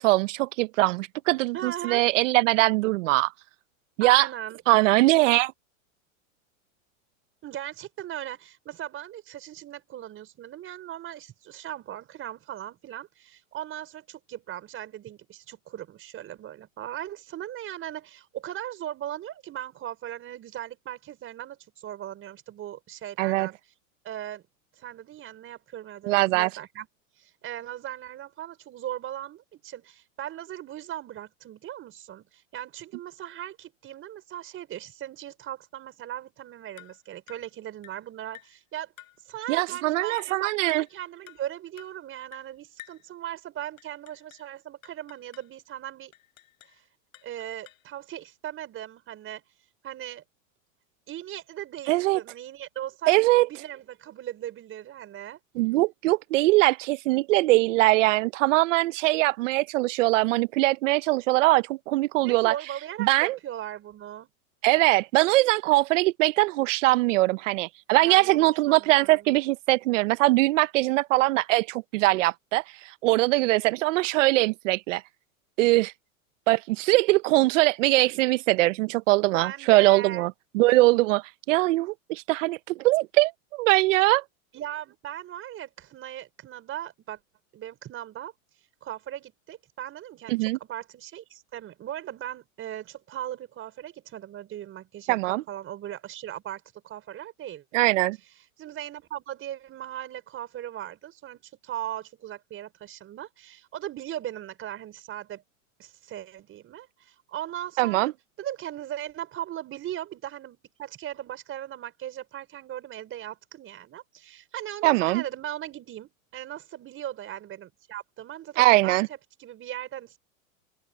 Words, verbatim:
olmuş, çok yıpranmış. Bu kadar Hı uzun süre hı. ellemeden durma. Ya, Aynen. sana ne? Gerçekten öyle. Mesela bana diyor ki saçın için ne kullanıyorsun dedim. Yani normal işte şampuan, krem falan filan. Ondan sonra çok yıpranmış. Yani dediğin gibi işte çok kurumuş şöyle böyle falan. Aynı sana ne yani hani o kadar zorbalanıyorum ki ben kuaförlerden, güzellik merkezlerinden de çok zorbalanıyorum. İşte bu şeylerden. Evet. E, sen dedin ya ne yapıyorum evde? Lazer. E, lazerlerden falan da çok zorbalandığım için ben lazeri bu yüzden bıraktım biliyor musun? Yani çünkü mesela her gittiğimde mesela şey diyor işte senin cilt altına mesela vitamin verilmesi gerekiyor. Lekelerin var bunlara. Ya sana Ya sana ne, sana ne? kendimi görebiliyorum yani hani bir sıkıntım varsa ben kendi başıma çaresine bakarım hani ya da bir senden bir e, tavsiye istemedim hani hani iyi niyetli de değilsin. Evet. Hani iyi niyetli olsaydı evet. bir nebze kabul edilebilir hani. Yok yok değiller. Kesinlikle değiller yani. Tamamen şey yapmaya çalışıyorlar. Manipüle etmeye çalışıyorlar ama çok komik oluyorlar. Ben yapıyorlar bunu. Evet. Ben o yüzden kuaföre gitmekten hoşlanmıyorum hani. Ben, ben gerçekten oturduğumda prenses gibi hissetmiyorum. Mesela düğün makyajında falan da evet, çok güzel yaptı. Orada da güzel hissetmiştim ama şöyleyim sürekli. Üh. Bak sürekli bir kontrol etme gereksinimi hissediyorum. Şimdi çok oldu mu? Ben Şöyle de. oldu mu? Böyle oldu mu? Ya yok işte hani bunu istemiyorum ben ya. Ya ben var ya kınaya, kınada bak benim kınamda kuaföre gittik. Ben dedim ki yani çok abartı bir şey istemiyorum. Bu arada ben e, çok pahalı bir kuaföre gitmedim. Böyle düğün makyajı tamam. falan o böyle aşırı abartılı kuaförler değil. Aynen. Bizim Zeynep abla diye bir mahalle kuaförü vardı. Sonra çok, ta, çok uzak bir yere taşındı. O da biliyor benim ne kadar hani sade sevdiğimi. Ondan sonra tamam. dedim ki hani Zeynep abla biliyor. Bir de hani birkaç kere de başkalarına da makyaj yaparken gördüm evde yatkın yani. Hani ondan tamam. sonra dedim ben ona gideyim. Yani nasıl biliyor da yani benim şey yaptığımı. Hani zaten Antep gibi bir yerden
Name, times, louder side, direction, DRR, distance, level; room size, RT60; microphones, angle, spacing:
voice 1, 0.0-3.3 4.0-4.3 4.7-5.5 23.2-23.5 26.1-26.5 39.5-40.8 51.9-52.2 53.1-53.5 55.5-62.5 63.0-63.4 64.6-75.0 75.6-75.9 76.5-84.2 90.3-90.6 95.1-95.4 97.7-98.2 107.8-108.1 114.8-115.2 118.6-119.1, right 20 dB, 60° right, 1.0 m, -22 dB
voice 2, 1.5-2.1 4.0-4.6 7.4-23.6 24.0-24.4 24.8-26.9 27.2-38.9 39.2-46.1 46.7-46.8 47.2-49.4 49.8-50.2 51.1-55.4 62.2-64.3 68.0-69.3 79.3-80.3 84.5-87.2 87.5-88.3 88.8-97.6 98.6-105.4 105.8-108.1 108.4-120.2, right 12 dB, 30° right, 5.1 m, -38 dB
sound 1, 36.8-37.0 37.3-37.5 37.8-38.0 38.3-38.6 39.0-39.2 39.5-39.7 40.2-40.4 40.7-40.9 41.3-41.5 41.8-42.0 42.3-42.5 42.8-43.1 43.8-44.5 44.8-45.5 46.1-46.8 47.1-47.9, left 14 dB, 75° left, 5.2 m, -51 dB
open air
hypercardioid pair, 130°, 43 cm